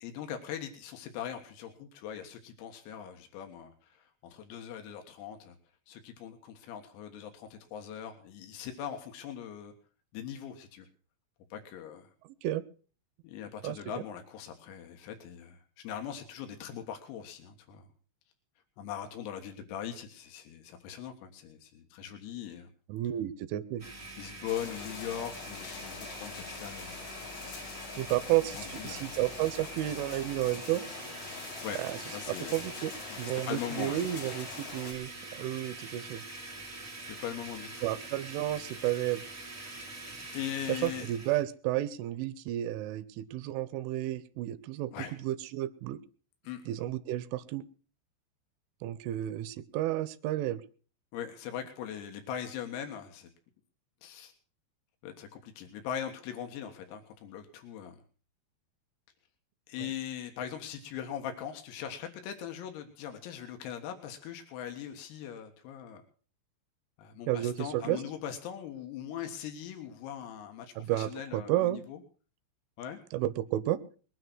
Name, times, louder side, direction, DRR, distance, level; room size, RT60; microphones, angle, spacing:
voice 1, 0.0-5.6 5.9-9.7 10.1-10.9 11.5-12.1 13.2-17.9 18.8-22.7 24.2-27.1 28.5-29.0 31.3-31.8 32.1-32.6 33.1-34.0 37.1-37.9 40.3-41.1 44.9-45.2 46.5-46.6 51.1-53.3 54.0-54.3 55.0-58.0 59.7-66.0 67.0-72.0 72.8-73.0, left 9 dB, 85° left, 5 dB, 4.2 m, -41 dB
voice 2, 12.3-12.6 13.6-14.0 22.9-23.8 28.0-30.8 31.8-32.0 32.3-36.2 37.8-39.3 40.7-44.9 45.2-46.0 46.7-47.6 48.8-50.6 59.8-59.9 67.3-68.0 70.8-71.8 73.1-73.8, right 14 dB, 80° right, 14 dB, 3.2 m, -32 dB
Domestic sounds home sounds, 23.8-41.4, right 2 dB, 35° right, 1.2 m, -45 dB
sound 1, 24.5-34.9, left 6 dB, 70° left, 4.8 m, -44 dB
20.5 x 9.7 x 6.2 m, 0.41 s
omnidirectional pair, 5.9 m